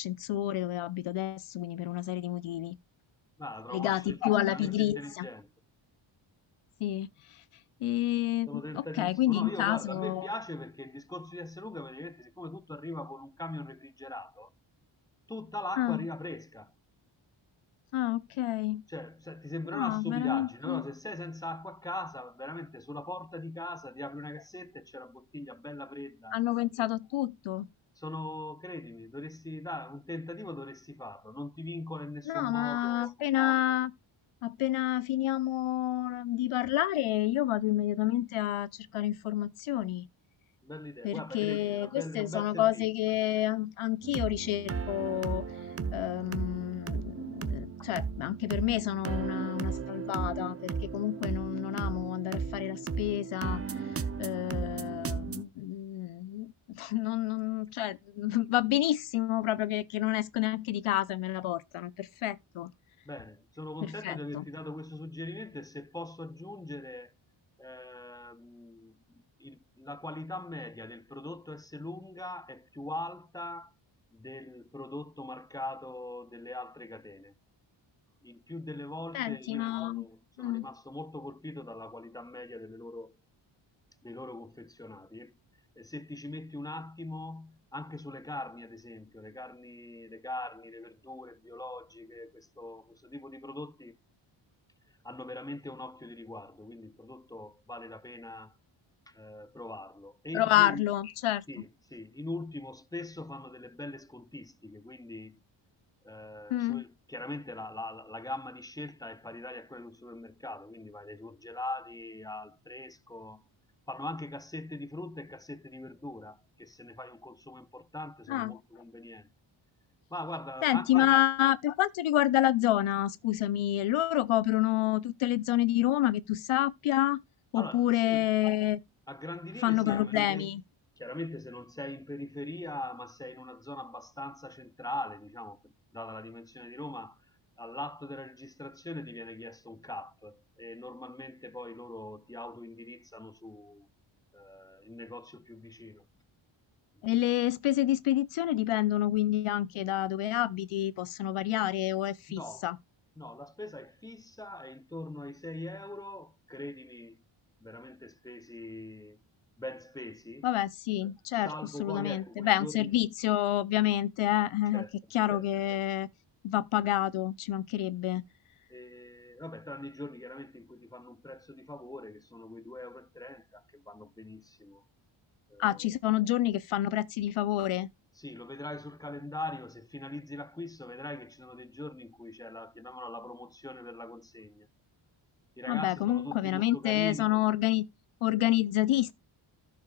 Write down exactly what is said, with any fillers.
l'ascensore dove abito adesso, quindi per una serie di motivi No, la trovo legati più alla assolutamente pigrizia. intelligente. Sì. E, Sono ok, dell'italianissimo. quindi No, in io guarda, a me caso... piace perché il discorso di S. Luca, praticamente, siccome tutto arriva con un camion refrigerato, tutta l'acqua Ah, arriva fresca. ah, ok. Cioè, se- ti sembra una Ah, stupidaggine, però veramente... se sei senza acqua a casa, veramente sulla porta di casa ti apri una cassetta e c'è la bottiglia bella fredda. Hanno pensato a tutto. Sono, credimi, dovresti dare un tentativo, dovresti farlo, non ti vincola in nessun No, ma modo. appena, appena finiamo di parlare, io vado immediatamente a cercare informazioni, Bella idea, guarda, credimi, perché un bel, queste un bel sono cose servizio. che an- anch'io ricerco, ehm, cioè anche per me sono una, una salvata, perché comunque non, non amo andare a fare la spesa, eh, mm, non- non- cioè, va benissimo proprio che, che non esco neanche di casa e me la portano, è perfetto, Bene, sono contento di perfetto. averti dato questo suggerimento e se posso aggiungere ehm, il- la qualità media del prodotto S. Lunga è più alta del prodotto marcato delle altre catene. Il più delle volte Senti, io ma... sono, sono mm, rimasto molto colpito dalla qualità media delle loro, dei loro confezionati. E, e se ti ci metti un attimo, anche sulle carni, ad esempio, le carni, le carni, le verdure biologiche, questo, questo tipo di prodotti hanno veramente un occhio di riguardo, quindi il prodotto vale la pena eh, provarlo. E in, provarlo, certo. sì, sì, in ultimo, spesso fanno delle belle scontistiche, quindi eh, Mm, su- chiaramente la, la- la gamma di scelta è paritaria a quella di un supermercato, quindi vai dai surgelati al fresco. Fanno anche cassette di frutta e cassette di verdura, che se ne fai un consumo importante sono Ah. molto convenienti. Ma guarda, a- Senti, a- ma per quanto riguarda la zona, scusami, loro coprono tutte le zone di Roma che tu sappia, allora sì, oppure a grandi linee fanno sì, perché problemi? chiaramente se non sei in periferia, ma sei in una zona abbastanza centrale, diciamo, data la dimensione di Roma, all'atto della registrazione ti viene chiesto un C A P e normalmente poi loro ti autoindirizzano su eh, il negozio più vicino. E le spese di spedizione dipendono quindi anche da dove abiti, possono variare o è No, fissa? no, la spesa è fissa, è intorno ai sei euro, credimi, veramente spesi, ben spesi, Vabbè, sì, eh, certo, salvo poi, ecco, assolutamente. quei Beh, è un giorni, servizio ovviamente, eh, eh, che è certo, chiaro certo, certo. che va pagato, ci mancherebbe. E, vabbè, tranne i giorni chiaramente in cui ti fanno un prezzo di favore, che sono quei due euro e trenta, e trenta, che vanno benissimo. Ah, ci Eh, sono giorni che fanno prezzi di favore? Sì, lo vedrai sul calendario, se finalizzi l'acquisto vedrai che ci sono dei giorni in cui c'è la, chiamiamola la promozione per la consegna. I Vabbè, ragazzi sono comunque tutti molto veramente sono carini. organi- organizzatissimi.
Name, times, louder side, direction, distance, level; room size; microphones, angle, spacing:
voice 1, 0.0-2.8 3.7-5.3 6.8-7.1 7.8-10.3 15.8-16.0 17.9-18.8 19.7-20.8 26.3-27.7 32.3-33.9 34.4-40.1 41.0-45.5 45.9-53.6 54.2-62.7 63.8-64.2 79.1-80.0 80.4-80.7 100.3-101.4 106.5-106.8 118.3-118.6 120.6-127.2 127.5-128.8 129.6-130.6 147.0-152.8 160.4-161.5 161.8-164.8 165.1-166.1 166.4-168.2 175.6-177.9 185.7-187.9 188.2-189.1, left 14 dB, 80° left, 0.6 m, -29 dB
voice 2, 3.4-5.5 8.5-14.5 15.3-16.7 18.9-26.4 28.0-33.1 40.6-43.6 47.8-47.9 63.0-67.1 67.6-73.7 74.1-77.3 78.2-83.2 84.0-85.3 85.8-94.0 95.0-98.6 99.1-100.8 101.5-105.4 106.0-113.5 113.9-119.3 120.1-121.1 127.6-128.3 129.1-130.5 131.0-137.3 137.6-143.9 144.3-146.1 152.3-152.7 153.2-157.2 157.6-159.2 159.6-160.5 161.0-161.1 161.4-162.9 164.7-164.9 165.3-165.4 165.7-165.8 168.7-174.8 175.5-175.9 178.2-184.7 185.6-187.4, left 2 dB, 10° left, 0.4 m, -42 dB
sound 1, 44.0-55.4, right 5 dB, 30° right, 0.7 m, -35 dB
13.5 x 6.9 x 2.3 m
wide cardioid pair, 145°, 49 cm